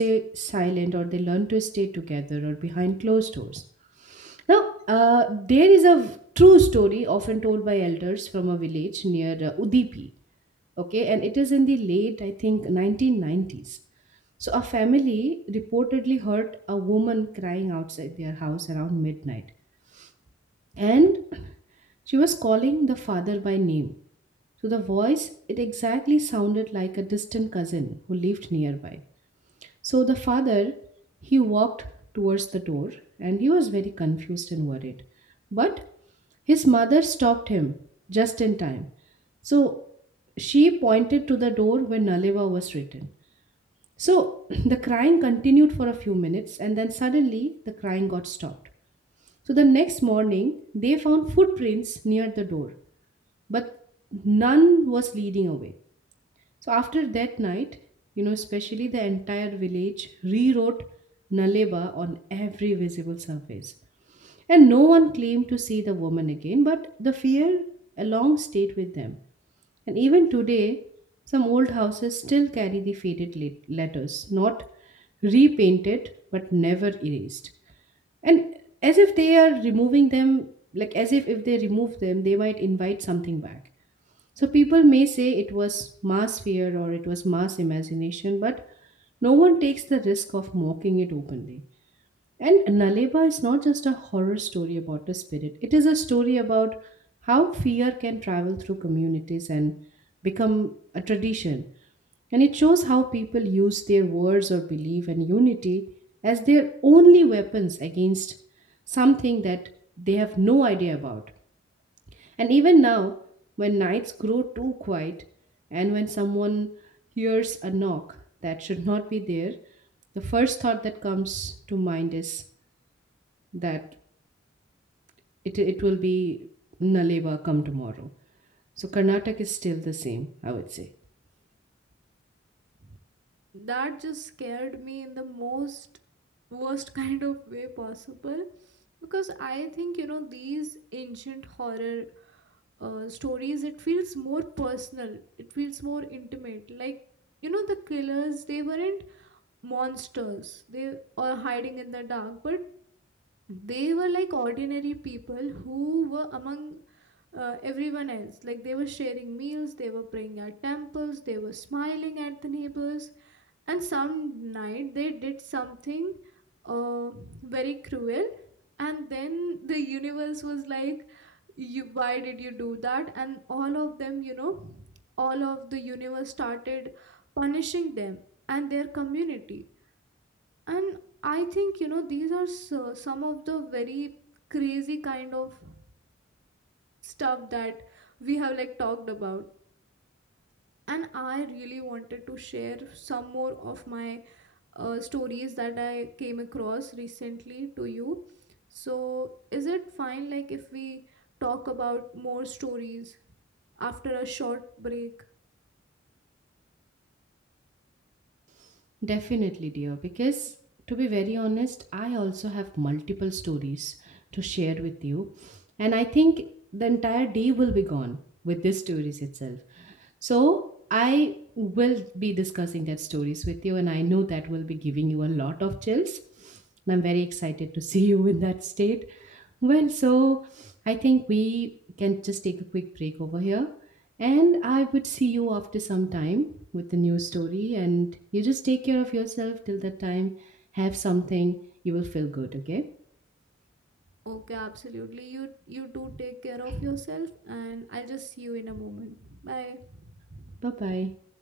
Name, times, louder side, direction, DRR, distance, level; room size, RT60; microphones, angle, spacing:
voice 1, 0.0-3.6 4.1-10.1 10.8-13.8 14.4-19.4 20.0-20.1 20.8-21.4 22.1-23.9 24.6-29.0 29.8-30.7 31.3-31.7 32.1-34.9 35.5-35.7 36.5-37.7 38.1-38.9 39.4-39.7 40.4-42.8 44.0-47.5 47.8-48.5 49.5-52.7 53.5-53.6 54.1-55.7 56.7-57.7 58.2-60.7 61.3-63.7 64.2-67.7 68.0-69.2 69.9-70.8 71.3-74.5 75.2-76.0 76.3-77.4 78.2-78.4 78.8-80.4 80.7-83.6 84.4-88.5 89.2-91.6 92.4-96.7 97.2-99.7 100.2-100.7 100.9-101.6 102.3-105.8 106.2-108.3 108.9-109.6 110.0-111.2 112.4-113.1 113.6-115.1 115.7-116.7 117.2-118.0 118.4-119.5 120.2-122.4 123.5-123.8 125.5-126.4 126.8-128.1 128.8-130.9 209.0-210.5 210.9-213.9 214.3-216.3 216.7-218.2 218.4-219.6 219.8-219.9 220.2-220.6 220.9-226.2 226.4-226.6 226.9-229.0 229.2-231.7 232.0-233.7 234.2-236.5 236.7-238.1 238.3-240.3 240.7-241.5 241.8-242.8 250.6-251.1, right 3 dB, 40° right, 5 dB, 0.7 m, -23 dB
voice 2, 133.5-135.9 136.5-138.4 139.1-142.0 142.8-146.9 147.4-149.0 149.6-152.6 153.5-156.8 157.3-163.1 163.7-166.1 166.6-168.3 168.8-174.8 175.2-178.2 178.5-179.6 180.7-181.0 181.2-184.1 184.5-185.7 187.0-189.4 190.9-194.2 194.8-198.2 198.7-201.0 201.4-203.1 203.8-205.1 244.3-249.8, right 3 dB, 70° right, 7 dB, 0.9 m, -32 dB
15.5 x 7.4 x 3.4 m, 0.63 s
head